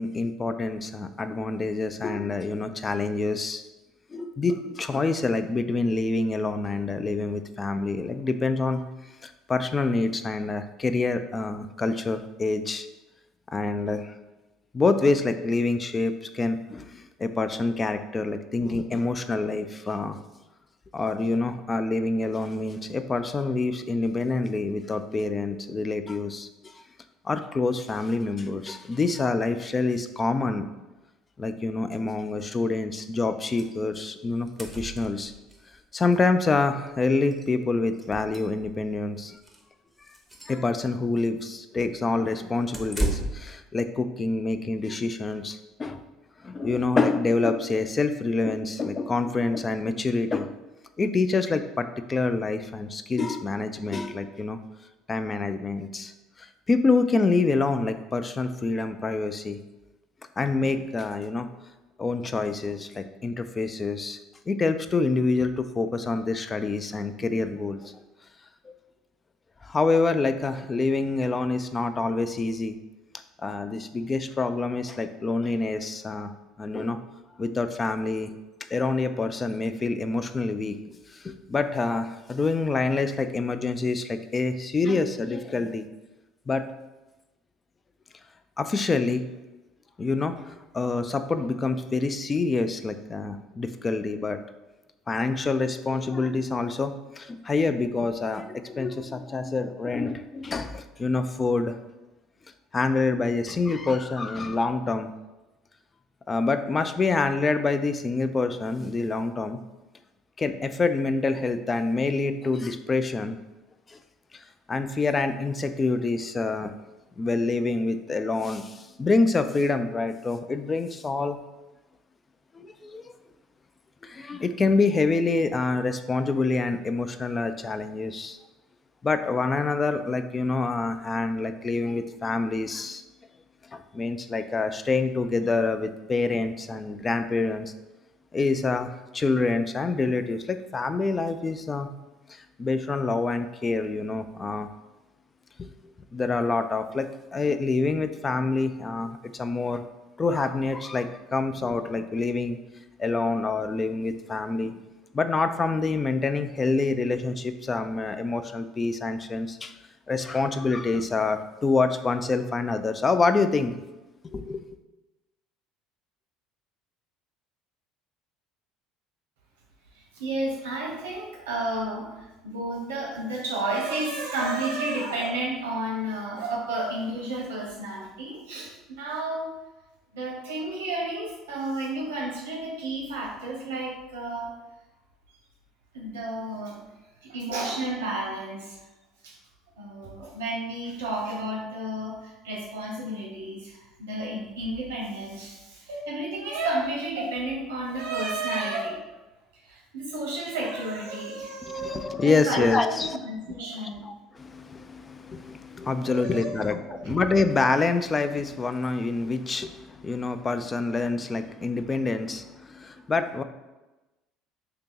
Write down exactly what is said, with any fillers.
importance, uh, advantages, and uh, you know challenges. The choice uh, like between living alone and uh, living with family like depends on personal needs and uh, career, uh, culture, age, and uh, both ways like living shapes can a person character like thinking emotional life. Uh, or you know uh, living alone means a person lives independently without parents, relatives, or close family members. This uh, lifestyle is common, like you know, among uh, students, job seekers, you know, professionals. Sometimes, uh, early people with value independence, a person who lives takes all responsibilities, like cooking, making decisions. You know, like develops a self-reliance, like confidence and maturity. It teaches like particular life and skills management, like you know, time management. People who can live alone like personal freedom, privacy, and make uh, you know own choices like interfaces. It helps to individual to focus on their studies and career goals. However, like uh, living alone is not always easy. Uh, this biggest problem is like loneliness, uh, and you know, without family around, a person may feel emotionally weak. But uh, doing lineless like emergency is like a serious uh, difficulty. But officially, you know, uh, support becomes very serious like uh, difficulty. But financial responsibilities also higher because uh, expenses such as uh, rent, you know, food, handled by a single person in long term, uh, but must be handled by the single person the long term, can affect mental health and may lead to depression and fear and insecurities. Uh, while living with alone brings a freedom, right? So it brings all. It can be heavily uh, responsibility and emotional uh, challenges, but one another like you know uh, and like living with families means like uh, staying together with parents and grandparents is uh, children's and relatives. Like family life is uh, based on love and care, you know. Uh, there are a lot of like I, living with family, uh, it's a more true happiness like comes out like living alone or living with family, but not from the maintaining healthy relationships, um, uh, emotional peace and sense responsibilities uh, towards oneself and others. Uh, what do you think? Yes, I think uh, both the the choice is completely dependent on uh, a per individual personality. Now, the thing here is uh, when you consider the key factors like uh, the emotional balance, uh, when we talk about the responsibilities, the in- independence, everything is completely dependent on the personality, the social security, the Yes, cul- yes, cultural transition. absolutely correct. But a balanced life is one in which you know person learns like independence, but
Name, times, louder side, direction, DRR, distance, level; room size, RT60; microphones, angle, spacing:
voice 1, 0.0-3.6 4.1-8.9 9.2-12.9 13.5-14.1 14.7-20.2 20.9-26.8 27.2-30.7 31.4-35.3 35.9-39.4 40.5-46.0 46.4-50.5 51.0-54.6 55.1-56.1 56.4-59.6 60.4-61.5 62.0-64.2 64.5-67.9 69.6-72.8 73.4-76.3 76.6-77.0 77.4-78.4 78.7-85.9 86.5-86.7 88.6-89.3 90.0-94.4 95.1-101.8 102.7-105.1 106.3-109.6 110.4-113.4 113.9-114.0 114.3-116.7 117.2-121.4 122.5-123.1 124.0-128.4 129.0-133.0 133.7-137.7 138.3-141.9 142.3-144.7 145.6-149.8 150.2-152.6 153.0-154.8 155.1-159.8 160.1-163.7 164.2-164.6 201.6-203.2 204.0-213.4, left 3 dB, 30° left, 9 dB, 0.3 m, -26 dB
sound 1, 33.6-33.8 34.0-34.1 34.3-35.6 36.9-37.0 37.3-37.4 37.9-38.9 39.4-39.6 40.1-40.6 42.7-43.6, right 2 dB, 5° right, 0.7 m, -33 dB
voice 2, 169.9-179.5 180.1-184.5 185.9-186.8 187.2-188.8 189.2-189.4 189.8-199.0 199.6-204.1 205.9-206.6 206.9-207.0, right 2 dB, 90° right, -3 dB, 0.9 m, -32 dB
2.9 x 2.8 x 3.7 m, 1.1 s
hypercardioid pair, 75°, 0 cm